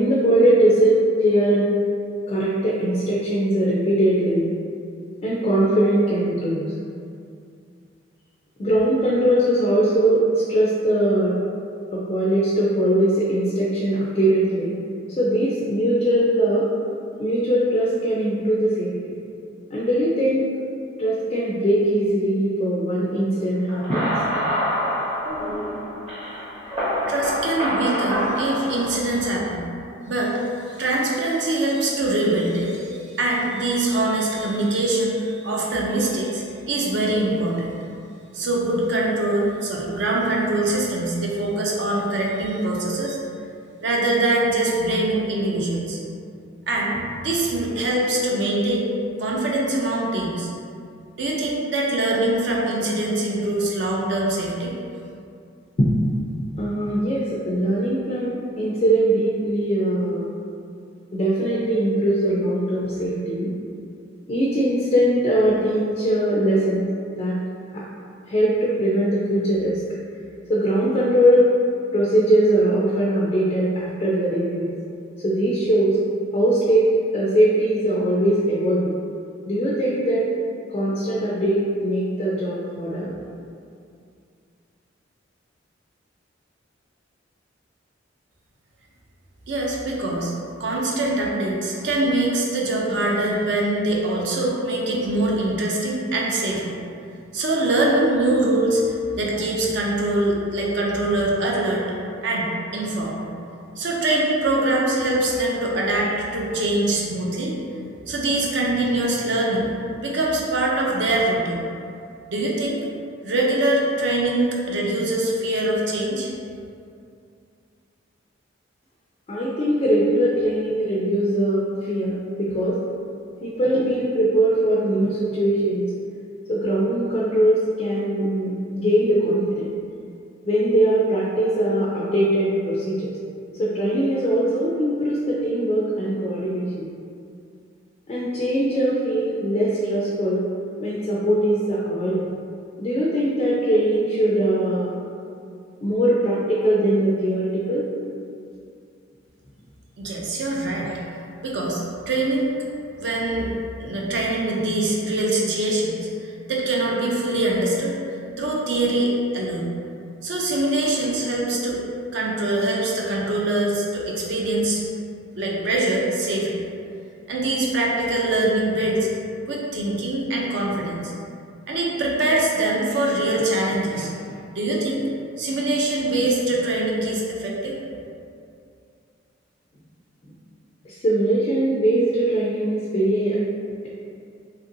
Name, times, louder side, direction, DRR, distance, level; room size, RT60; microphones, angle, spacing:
voice 1, 0.0-1.7 2.3-4.5 5.2-6.7 8.6-11.4 11.9-14.8 15.2-16.7 17.2-19.2 19.7-20.5 21.0-24.3 55.8-56.0 56.5-60.3 61.1-63.5 64.3-66.9 67.2-67.4 67.7-67.8 68.3-69.8 70.5-71.5 71.9-74.7 75.2-76.0 76.3-79.0 79.5-80.3 80.7-83.1 119.3-122.8 123.4-125.9 126.5-129.7 130.5-133.1 133.6-136.9 138.1-140.4 140.8-142.2 142.8-144.9 145.8-147.9 180.9-183.4, right 1 dB, 35° left, -6 dB, 0.3 m, -21 dB
sound 1, 23.7-29.5, equal, 35° right, 0.8 m, -26 dB
voice 2, 27.1-29.7 30.1-30.4 30.7-37.8 38.3-43.2 43.8-46.0 46.7-48.9 49.2-50.5 51.2-54.7 89.5-90.3 90.6-96.7 97.3-101.9 102.2-103.3 103.8-107.6 108.1-109.7 110.0-111.6 112.3-112.8 113.2-116.3 150.0-151.0 151.4-152.5 153.0-153.5 153.8-158.0 158.4-159.7 160.2-161.8 162.1-164.8 165.4-166.6 167.3-169.1 169.5-171.1 171.7-175.0 175.4-177.8, right 2 dB, 65° right, -3 dB, 0.5 m, -23 dB
2.8 x 2.5 x 2.6 m, 2.4 s
head